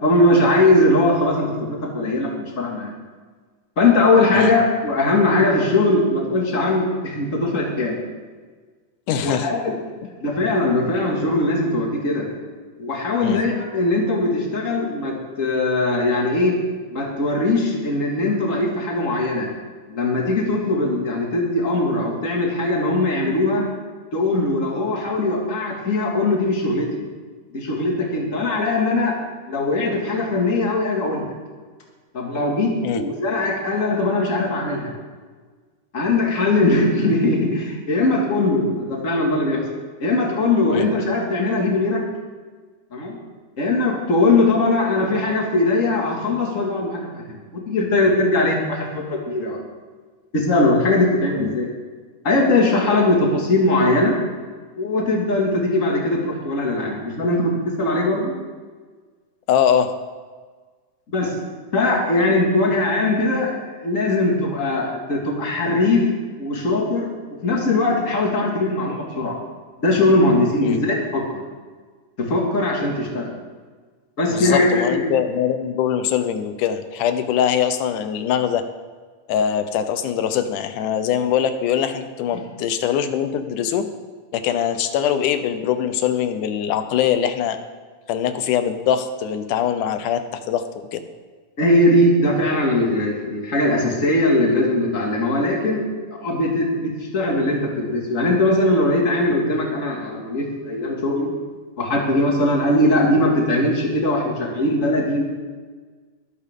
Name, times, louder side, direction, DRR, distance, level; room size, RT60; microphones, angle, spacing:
voice 1, 0.0-2.9 3.8-8.0 9.2-9.8 10.2-12.2 12.8-16.5 16.9-19.5 19.9-23.6 24.1-26.9 27.5-29.2 29.5-31.3 32.1-34.9 35.9-39.6 40.0-42.0 42.9-43.2 43.6-49.6 50.3-51.7 52.2-54.2 54.8-57.5 57.8-58.3 61.1-63.5 63.8-66.0 66.4-67.1 67.4-69.4 69.8-71.4 72.2-73.3 74.2-75.0 91.6-95.9 96.1-101.3 101.8-105.2, left 2 dB, 30° left, -1 dB, 2.0 m, -20 dB
voice 2, 9.1-9.5 10.0-10.1 13.2-13.4 32.8-33.0 40.7-40.9 51.4-51.5 59.5-59.9 70.6-70.8 74.3-78.6 79.3-83.9 84.3-87.6 88.1-90.6 90.9-91.0, left 9 dB, 85° left, 9 dB, 2.3 m, -22 dB
22.5 x 8.3 x 3.7 m, 1.5 s
omnidirectional pair, 3.5 m